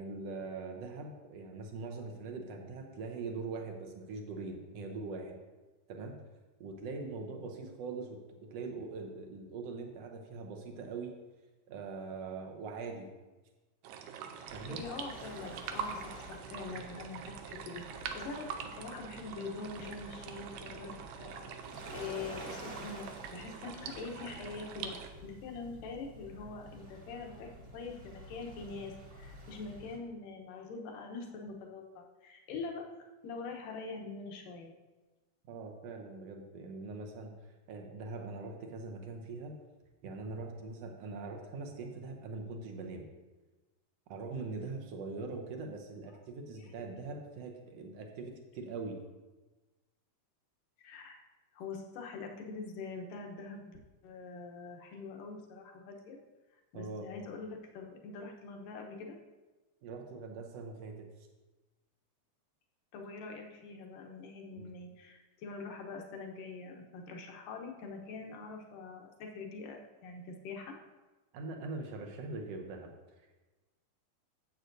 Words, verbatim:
الذهب يعني مثلا معظم الفنادق بتاع الذهب تلاقي هي دور واحد بس، مفيش دورين، هي دور واحد. تمام. وتلاقي الموضوع بسيط خالص، وت- وتلاقي الأو- ال- الأوضة اللي أنت قاعدة فيها بسيطة قوي، آه وعادي. هي فاهمني؟ اه فعلا اه فعلا انا حاسه كده. بس انا بصراحه بحب يكون في حاجه ان شاء الله كده، إيه اسمها، بحسها ايه في حياه كده. انت فعلا عارف اللي هو انت فعلا رايح تصيف في مكان فيه ناس، مش مكان معزول بقى على نفسك وتقطع. الا بقى لو رايح اريح دماغي شويه. اه فعلا بجد. يعني انا مثلا آه، دهب انا رحت كذا مكان فيها. يعني انا رحت مثلا انا رحت خمس ايام في دهب، انا ما كنتش بنام. على الرغم ان دهب صغيره وكده، بس الاكتيفيتيز بتاعت دهب فيها اكتيفيتي كتير قوي. هو الصح الاكتيفيتيز بتاع الدهب آه، حلوه قوي بصراحه وهاديه. بس اه عايزه اقول لك، طب انت رحت الغردقه قبل كده؟ رحت الغردقه السنه اللي فاتت. طب وايه رأيك فيها بقى من ناحية ان احتمال نروحها بقى السنة الجاية، فترشحها لي كمكان اعرف اسافر ليه يعني كسياحة؟ انا انا مش هرشح لك غير دهب.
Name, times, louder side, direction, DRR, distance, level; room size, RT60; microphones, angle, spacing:
voice 1, 0.0-5.4 5.9-6.2 6.6-11.1 11.7-13.1 14.5-14.8 35.5-37.3 37.7-39.5 40.0-43.1 44.1-49.0 56.7-57.1 59.8-61.1 64.6-64.7 71.3-72.9, right 3 dB, 75° right, 3 dB, 1.5 m, -42 dB
sound 1, 13.8-25.1, right 7 dB, 90° right, 2.4 m, -44 dB
voice 2, 14.4-18.5 18.8-21.5 21.9-24.9 25.2-32.8 33.2-34.7 46.6-46.7 50.8-51.2 51.5-53.8 54.0-56.2 56.7-59.2 62.9-70.7, left 4 dB, 75° left, 1 dB, 2.6 m, -44 dB
sound 2, 14.4-30.0, right 1 dB, 40° right, 1.4 m, -50 dB
13.0 x 7.8 x 2.6 m, 1.2 s
omnidirectional pair, 3.9 m